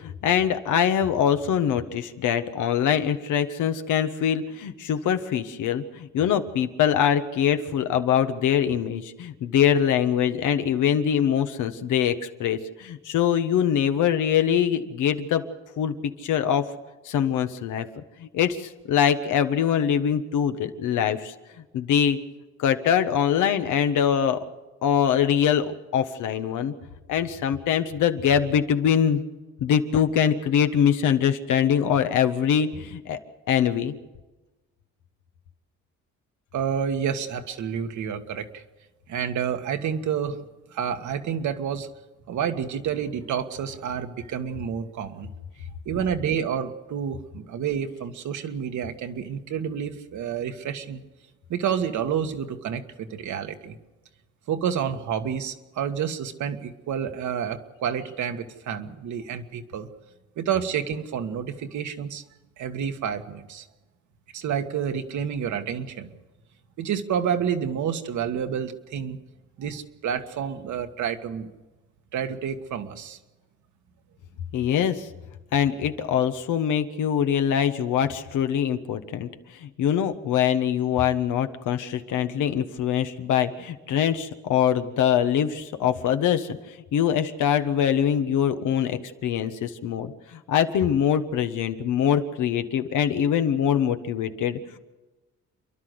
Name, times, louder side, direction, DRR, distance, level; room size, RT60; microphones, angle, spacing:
voice 1, 0.0-15.4 15.8-16.7 17.0-17.9 18.2-21.3 21.7-22.2 22.6-24.4 24.8-26.7 27.1-29.2 29.6-33.2 33.5-33.9 74.5-75.1 75.5-94.8, left 9 dB, 80° left, 9 dB, 1.3 m, -23 dB
voice 2, 36.5-38.6 39.1-40.4 40.7-41.9 42.3-45.3 45.6-51.0 51.5-53.8 54.5-59.9 60.4-62.2 62.6-63.7 64.3-66.1 66.8-69.2 69.6-71.5 72.1-73.2, right 8 dB, 70° right, 7 dB, 1.6 m, -29 dB
29.0 x 11.5 x 7.9 m, 1.2 s
cardioid pair, 90°, 30 cm